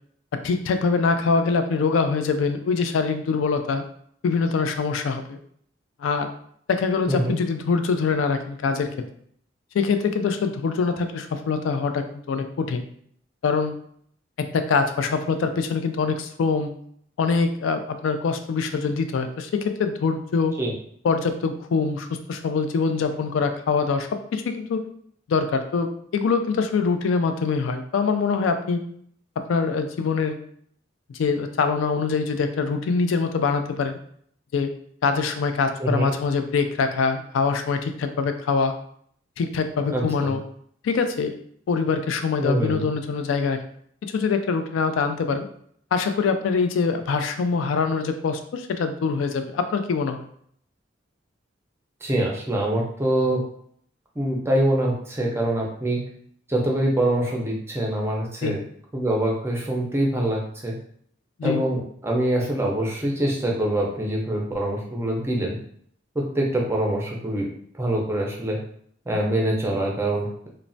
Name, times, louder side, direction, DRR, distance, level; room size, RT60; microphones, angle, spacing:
voice 1, 0.4-3.8 4.2-5.4 6.0-6.3 6.7-8.9 9.7-12.8 13.4-13.7 14.5-16.7 17.2-20.5 21.0-24.8 25.3-28.8 29.4-30.4 31.1-34.0 34.5-34.7 35.0-38.7 39.4-40.4 40.8-41.3 41.7-43.6 44.0-45.5 45.9-50.2 58.4-58.6 61.4-61.6, left 5 dB, 85° left, 8 dB, 0.3 m, -24 dB
voice 2, 7.1-7.4 20.6-20.7 35.8-36.1 39.9-40.3 42.4-42.9 52.0-53.4 54.2-56.0 56.5-58.6 58.9-60.7 61.4-65.6 66.2-67.5 67.8-68.6 69.1-70.5, right 1 dB, 15° right, -2 dB, 0.5 m, -24 dB
3.1 x 2.0 x 2.6 m, 0.64 s
head